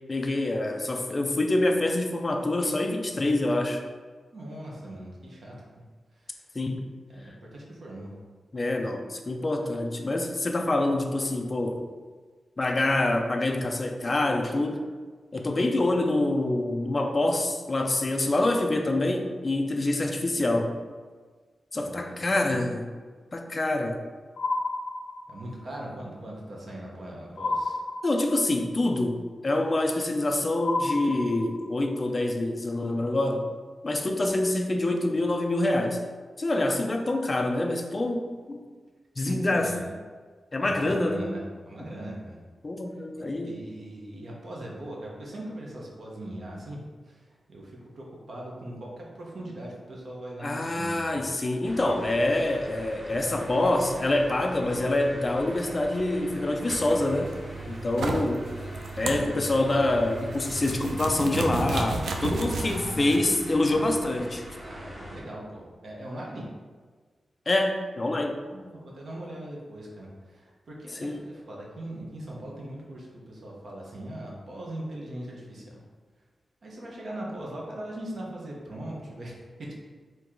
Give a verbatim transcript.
Peguei, é, só, eu fui ter minha festa de formatura só em vinte e três, eu acho. Nossa, mano, que chato, pô. Sim. É, é importante que formou. É, não, isso é importante. Mas você tá falando, tipo assim, pô, pagar, pagar educação é caro e tudo. Eu tô bem de olho no, numa pós lá do Censo, lá no U F B também, em inteligência artificial. Só que tá cara, tá cara. É muito caro? Quanto, quanto tá saindo após? após? Não, tipo assim, tudo é uma especialização de oito ou dez meses, eu não lembro agora. Mas tudo tá saindo cerca de oito mil, nove mil reais. Se olhar assim, não é tão caro, né? Mas, pô, desengasta. É uma É uma grana, né? grana, é uma grana, cara. Pô, aí. E, e a pós é boa, cara, porque eu sempre vejo essas pós em I A assim, eu fico preocupado com qualquer profundidade que o pessoal vai dar nisso aí. Ah, sim. Então, é, é- essa pós, ela é paga, mas ela é da Universidade Federal de Viçosa, né? Então, é o pessoal da, do curso de ciência de computação de lá, todo mundo que fez elogiou bastante. Ah, legal, pô. É, é online? É, é online. Ah, vou até dar uma olhada depois, cara. Porque Sim. é, é foda, aqui em, aqui em São Paulo tem muito curso que o pessoal fala assim, ah, pós em inteligência artificial. Aí você vai chegar na pós lá, o cara vai te ensinar a fazer prompt, vai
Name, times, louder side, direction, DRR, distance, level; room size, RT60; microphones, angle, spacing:
voice 1, 0.1-3.8 6.5-6.9 8.5-11.8 12.6-14.8 15.3-20.7 21.7-22.8 23.3-24.0 28.0-29.2 29.4-33.5 33.8-36.0 36.4-38.6 39.2-39.7 40.5-41.2 42.6-43.6 50.4-57.3 57.7-58.4 59.0-64.4 67.5-68.4 71.0-71.2, left 2 dB, 25° left, 4 dB, 0.4 m, -26 dB
voice 2, 4.3-5.8 6.1-6.5 7.1-8.2 21.8-22.6 25.3-27.8 39.5-39.9 40.5-42.4 43.2-51.2 53.1-53.7 59.1-59.4 62.5-63.9 64.6-66.4 68.5-75.8 76.6-79.7, right 1 dB, 55° right, -3 dB, 1.0 m, -40 dB
sound 1, 24.4-25.6 27.4-28.6 30.6-31.8, left 2 dB, 65° left, 0.7 m, -31 dB
sound 2, 51.6-65.2, equal, 35° right, 1.3 m, -42 dB
sound 3, 56.7-63.2, right 3 dB, 85° right, 0.5 m, -34 dB
4.6 x 3.0 x 3.7 m, 1.5 s
wide cardioid pair, 165°, 0 cm